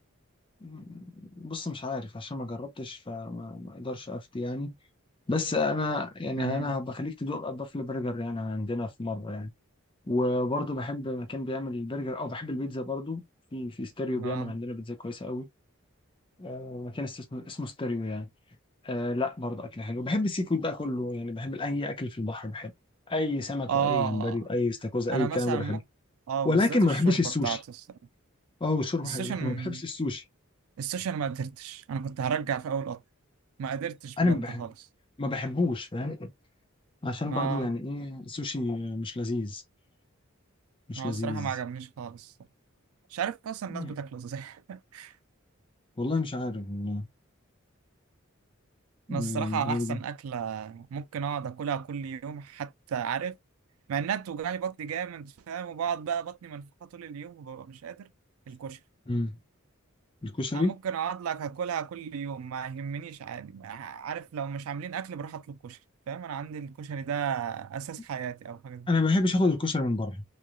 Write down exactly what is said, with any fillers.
بص مش عارف عشان ما جربتش فما ما اقدرش افتي يعني. بس انا يعني انا بخليك تدوق بافلو برجر يعني عندنا في مره يعني. وبرضه بحب مكان بيعمل البرجر، او بحب البيتزا برضه، في في ستيريو بيعمل اه. عندنا بيتزا كويسه قوي. آه، مكان اسمه اسمه ستيريو يعني. آه لا برضه اكل حلو. بحب السي فود بقى كله يعني، بحب اي اكل في البحر بحب. اي سمك واي جمبري اه واي استاكوزا اي انا الكلام ده مثلا بحبه. م... اه ولكن بالذات ما بحبش الشوربه السوشي. بتاعته الصراحه. اه والشرب حقيقي ما السوشي بحبش السوشي. السوشي انا ما قدرتش، انا كنت هرجع في اول قطر، ما قدرتش انا ما بجد بحب خالص. ما بحبوش فاهم. عشان برضه اه. يعني ايه السوشي مش لذيذ. مش هو الصراحه ما لذيذ. عجبنيش خالص. مش عارف اصلا الناس بتاكله ازاي. والله مش عارف والله. انا الصراحه يعني احسن اكله ممكن اقعد اكلها كل يوم حتى، عارف، مع انها بتوجع لي بطني جامد فاهم، وبقعد بقى بطني منفوخه طول اليوم وببقى مش قادر. الكشري. مم. انا الكشري. ممكن اقعد لك اكلها كل يوم ما يهمنيش عادي، عارف، لو مش عاملين اكل بروح اطلب كشري فاهم، انا عندي الكشري ده اساس حياتي او حاجه. انا ما بحبش اخد الكشري من بره.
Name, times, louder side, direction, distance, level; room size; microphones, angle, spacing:
voice 1, 0.6-4.7 5.3-9.5 10.1-13.2 13.5-15.5 16.4-18.3 18.8-22.7 23.1-25.8 26.4-27.6 28.6-30.2 34.2-34.6 35.2-36.3 37.0-39.6 40.9-41.5 43.7-43.9 46.0-47.1 49.1-50.0 59.1-59.4 60.2-60.7 68.9-70.2, left 2 dB, 25° left, 0.6 m, -30 dB
voice 2, 6.4-6.8 14.2-14.5 23.7-24.4 25.1-25.8 26.3-27.6 29.0-29.8 30.8-33.0 33.6-34.7 37.3-37.7 40.9-42.3 43.1-45.1 49.1-53.4 53.9-58.1 58.5-58.8 60.5-65.8 66.1-68.9, right 7 dB, 90° right, 0.4 m, -34 dB
3.1 x 2.3 x 2.5 m
head